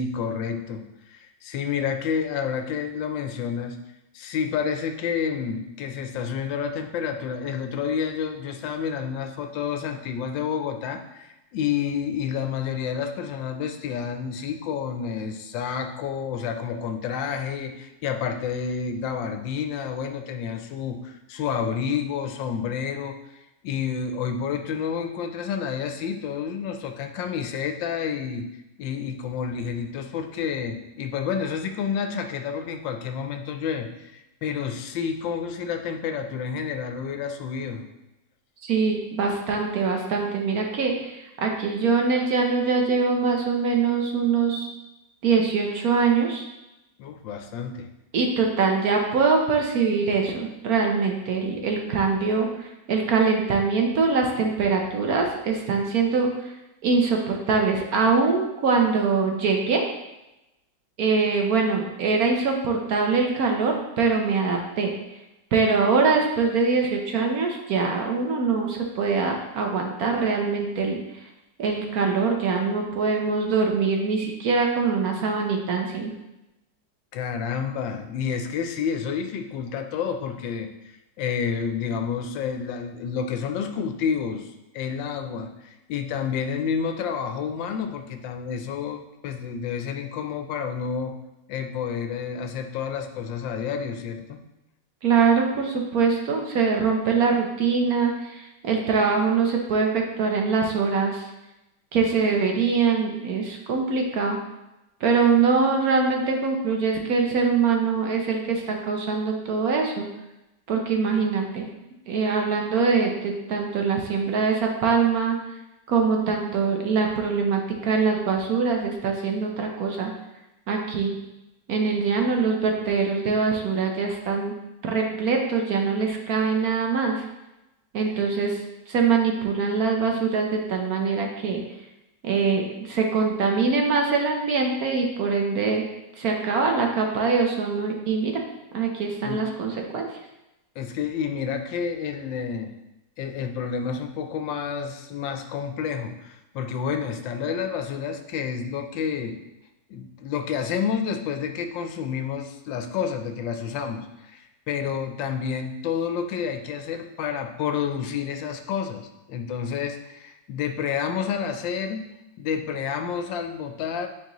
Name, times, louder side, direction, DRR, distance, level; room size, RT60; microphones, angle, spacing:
voice 1, 0.0-3.8 4.1-23.2 23.6-28.5 28.8-37.8 47.0-47.9 77.1-91.2 91.5-94.4 139.2-139.5 140.8-142.7 143.2-149.4 149.9-164.1, left 7 dB, 85° left, 6 dB, 1.4 m, -29 dB
voice 2, 38.6-44.7 45.2-46.5 48.1-56.5 56.8-59.8 61.0-64.9 65.5-71.0 71.6-76.1 95.0-101.2 101.9-104.4 105.0-110.1 110.7-111.7 112.1-115.4 115.9-120.1 120.7-121.2 121.7-124.5 124.8-127.2 127.9-128.6 128.9-131.6 132.2-135.8 136.2-138.4 138.7-140.2, right 5 dB, 60° right, 1 dB, 1.1 m, -23 dB
9.3 x 4.0 x 3.0 m, 0.95 s
omnidirectional pair, 2.0 m